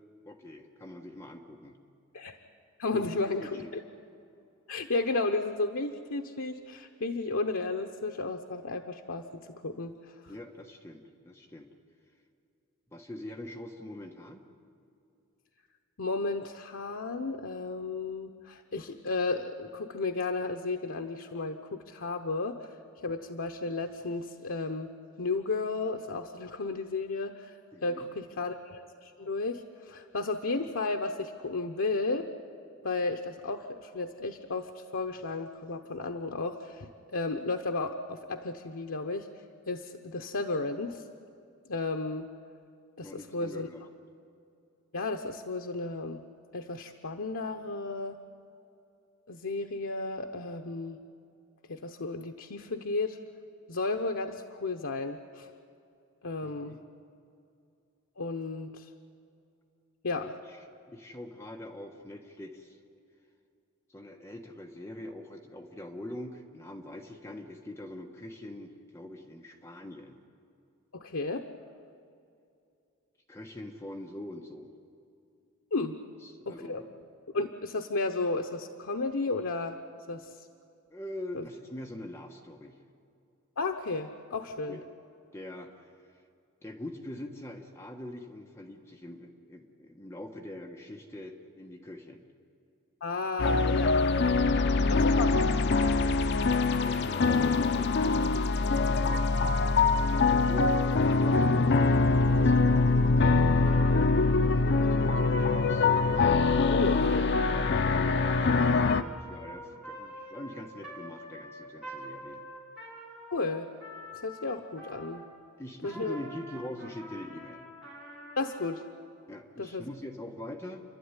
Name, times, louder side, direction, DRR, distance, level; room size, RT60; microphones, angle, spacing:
voice 1, 0.3-1.8 2.9-3.7 10.3-11.7 12.9-14.4 27.7-28.1 43.0-43.8 56.4-56.8 60.2-60.6 60.9-62.8 63.9-70.2 73.3-74.7 76.2-76.9 80.9-82.8 84.7-84.9 85.3-85.9 86.6-92.2 96.7-98.6 98.9-99.2 100.1-102.8 104.9-106.2 107.9-108.1 108.9-112.4 115.6-117.6 119.3-120.8, left 1 dB, 10° left, 2 dB, 1.3 m, -43 dB
voice 2, 2.8-3.6 4.7-10.0 10.2-10.3 16.0-22.7 23.0-24.9 25.2-27.6 27.8-32.3 32.8-39.3 39.7-41.0 41.7-42.3 43.0-43.7 44.9-46.2 46.5-48.2 49.3-51.0 51.7-53.2 53.7-55.5 56.2-56.8 58.2-58.9 60.0-60.4 70.9-71.5 75.7-76.0 76.5-76.8 77.3-79.8 80.1-80.5 81.3-81.4 83.6-84.8 93.0-94.2 94.9-95.3 95.6-95.9 106.7-107.4 113.3-113.7 114.2-115.2 115.8-116.2 118.4-118.8 119.6-119.9, left 3 dB, 70° left, 5 dB, 0.9 m, -33 dB
sound 1, 93.4-109.0, left 3 dB, 50° left, 0.6 m, -24 dB
Trumpet, 103.6-115.3 115.8-118.8, equal, 5° right, 5.6 m, -46 dB
29.5 x 12.0 x 9.8 m, 2.6 s
head